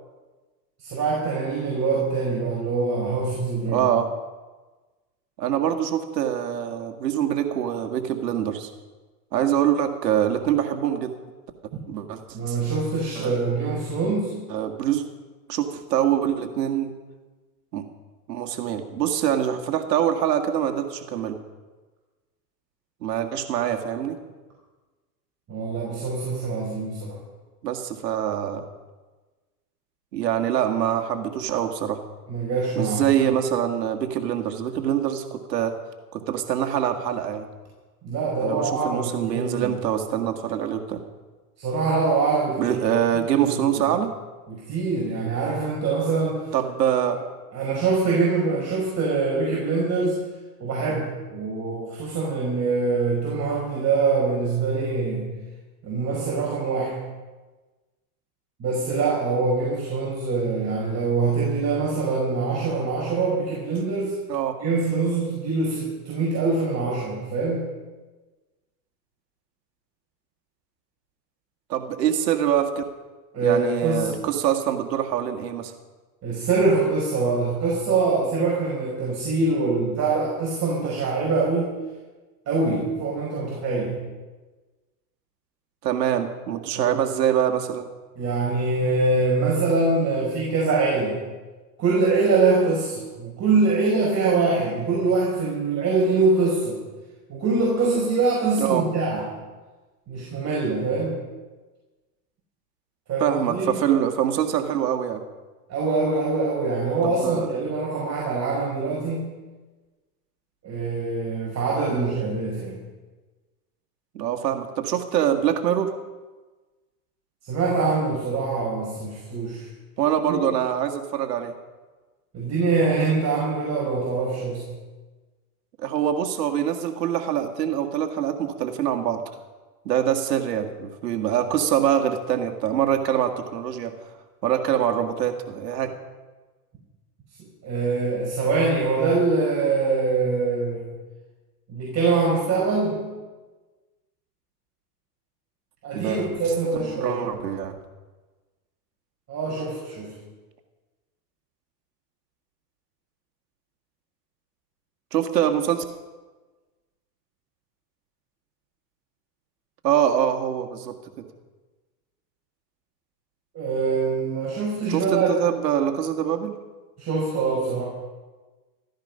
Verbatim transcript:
صراع التنانين اللي هو التاني بقى اللي هو هاوس اوف ذا دراجون. اه انا برضو شفت بريزون بريك وبيكي بلندرز. عايز اقول لك آه، الاتنين بحبهم جدا. بس ما شفتش جيم اوف ثرونز. بريزون شفت اول الاتنين م- موسمين. بص يعني فتحت اول حلقة كده ما قدرتش اكمله، ما جاش معايا فاهمني. والله بس هو مسلسل عظيم بصراحة. بس ف يعني لا ما حبيتوش قوي بصراحة. ما جاش مش معايا. زي مثلا بيكي بلندرز. بيكي بلندرز كنت كنت بستناه حلقة بحلقة يعني. لا ده اللي بشوف هو أعلى الموسم بينزل بكتير. امتى واستنى اتفرج عليه وبتاع. بصراحة لا هو أعلى بكتير. جيم اوف ثرونز اعلى. بكتير يعني عارف أنت مثلا. طب آه، أنا شفت جيم شفت بيكي بلندرز وبحبه وخصوصا إن توم هاردي ده بالنسبة لي الممثل رقم واحد. بس لا هو جيم اوف ثرونز يعني لو هتدي ده مثلا عشرة من عشرة بيكي بلندرز، جيم اه اوف ثرونز تديله ستمية ألف من عشرة فاهم؟ طب ايه السر بقى في كده؟ يعني آه آه، قصة. القصة اصلا بتدور حوالين ايه مثلا؟ السر في القصة بقى القصة سيبك من التمثيل والبتاع لا قصة متشعبة أوي أوي فوق ما أنت متخيل. تمام، متشعبة ازاي بقى مثلا؟ يعني آه، مثلا في كذا عيلة، كل عيلة لها قصة وكل عيلة فيها واحد وكل واحد في العيلة دي له قصة وكل القصص دي بقى قصص اه ممتعة مش مملة فاهم؟ فاهم فاهمك. قصدي؟ ففي ال- فمسلسل حلو قوي يعني. أوي أوي أوي أوي يعني هو طب أصلا تقريبا رقم واحد على العالم دلوقتي آه، في عدد المشاهدات يعني. اه فاهمك. طب شفت بلاك ميرور؟ سمعت عنه بصراحة بس مشفتوش. وانا برضو انا عايز اتفرج عليه. اديني هنت عنه كده ولا متعرفش أصلا؟ هو بص، هو بينزل كل حلقتين او ثلاث حلقات مختلفين عن بعض. ده ده السر يعني. بيبقى قصة بقى غير التانية بتاع، مرة يتكلم عن التكنولوجيا، مرة يتكلم عن الروبوتات هك. آه، ثواني هو ده اللي بيتكلم عن المستقبل؟ قديم المسلسل ده شوية. باستمرار يعني. اه شفت شفت. شفت مسلسل. اه اه هو بالظبط كده. آه، ما شفتش شفت انت بقى. طب لا كازا دي بابل؟ شفت اه بصراحة.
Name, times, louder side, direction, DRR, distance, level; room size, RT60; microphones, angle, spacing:
voice 1, 0.8-3.9 12.3-14.4 25.5-27.2 32.3-33.1 38.0-39.8 41.6-42.8 43.4-43.6 43.9-44.0 44.5-46.5 46.8-46.9 47.5-50.2 50.6-55.3 55.8-57.0 58.6-64.1 64.6-67.7 73.3-74.2 76.2-81.7 82.5-84.0 86.7-87.0 88.2-91.2 91.8-96.8 97.3-99.3 100.1-101.2 103.1-103.8 105.7-109.4 110.6-112.8 117.4-119.7 120.3-120.4 122.3-124.8 137.4-140.9 141.7-143.1 145.8-147.2 149.3-150.2 163.5-165.3 167.0-167.8, right 4 dB, 35° right, -4 dB, 5.3 m, -24 dB
voice 2, 3.7-4.1 5.4-8.7 9.3-11.1 11.9-12.2 12.5-12.6 13.2-13.3 14.5-15.0 15.5-16.9 17.7-17.8 18.3-21.4 23.0-24.2 27.6-28.6 30.1-32.0 32.8-35.8 36.1-37.5 38.4-41.0 42.6-44.1 46.5-47.2 64.3-64.6 71.7-72.8 73.4-75.7 85.8-87.9 98.6-98.9 103.2-105.2 107.0-107.5 111.9-112.2 114.1-115.9 120.0-121.5 125.8-129.2 129.9-134.1 134.4-135.9 145.9-146.3 147.0-147.8 155.1-155.8 159.8-161.0 164.9-166.6, right 10 dB, 85° right, 5 dB, 2.0 m, -24 dB
15.5 x 15.0 x 5.5 m, 1.3 s
hypercardioid pair, 115°, 48 cm